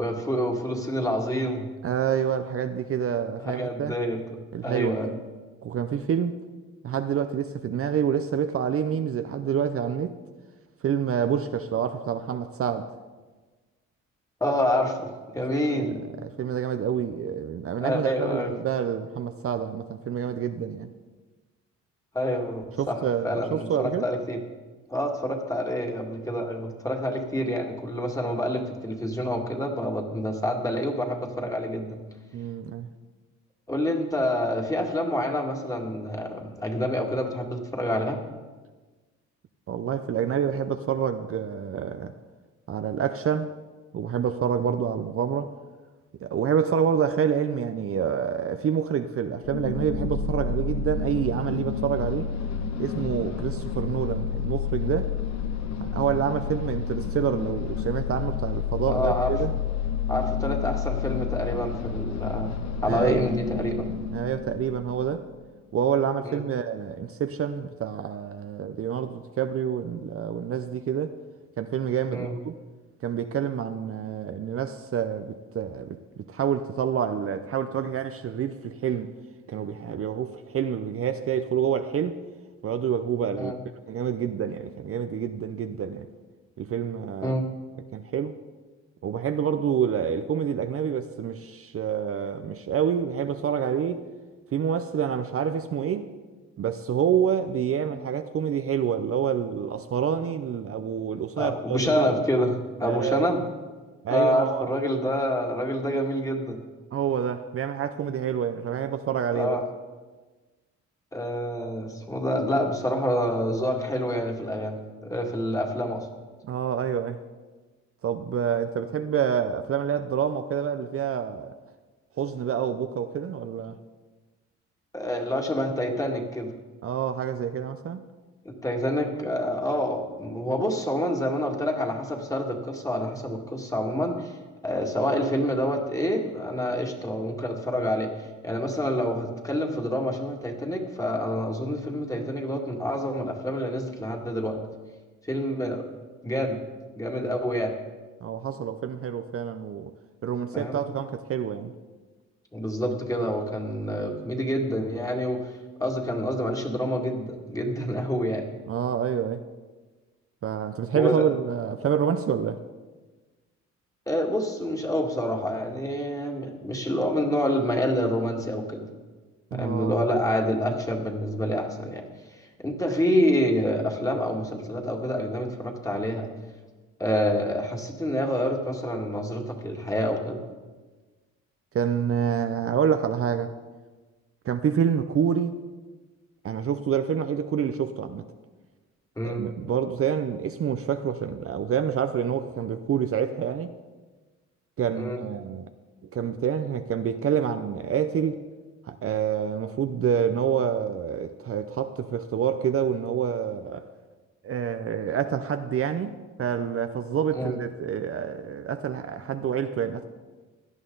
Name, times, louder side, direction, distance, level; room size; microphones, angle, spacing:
voice 1, 0.0-1.7 3.4-4.2 4.6-5.1 14.4-16.0 17.8-18.5 22.1-24.4 24.9-32.0 33.7-38.2 58.9-59.4 60.1-62.5 62.8-63.9 66.2-66.4 72.1-72.4 83.4-83.6 87.2-87.5 101.4-103.4 104.1-106.6 109.3-109.6 111.1-116.1 124.9-126.5 128.5-134.3 134.6-144.6 145.2-145.8 146.2-146.6 147.0-147.7 150.5-150.8 152.5-155.5 155.8-158.4 160.9-161.4 164.1-168.9 169.5-172.0 172.3-176.3 177.0-180.4 189.2-189.5 194.9-195.2 207.3-207.6, equal, 10° left, 2.1 m, -27 dB
voice 2, 1.8-4.0 4.5-5.1 5.6-6.3 6.8-10.1 10.8-12.9 15.5-15.9 16.2-20.9 22.8-24.1 32.3-32.9 39.7-42.1 42.7-43.5 43.9-45.5 46.2-52.3 52.8-55.1 55.8-59.5 62.9-63.3 64.1-65.3 65.7-71.2 71.6-72.5 73.0-79.1 79.5-82.2 82.6-83.5 83.9-86.1 86.6-87.4 87.9-88.4 89.0-94.0 94.5-96.1 96.6-101.9 102.8-103.3 104.0-104.7 106.9-109.6 116.4-117.2 118.0-121.5 122.2-123.8 126.8-128.0 148.2-149.9 150.2-151.7 158.7-159.4 160.4-162.6 169.5-170.0 181.7-183.5 184.4-185.6 186.4-188.2 189.2-193.7 194.8-195.6 196.1-198.4 198.8-203.9 204.4-210.0, right 8 dB, 50° right, 0.6 m, -27 dB
sound 1, 49.4-65.4, left 6 dB, 60° left, 1.1 m, -30 dB
17.0 x 11.0 x 3.9 m
cardioid pair, 90°, 30 cm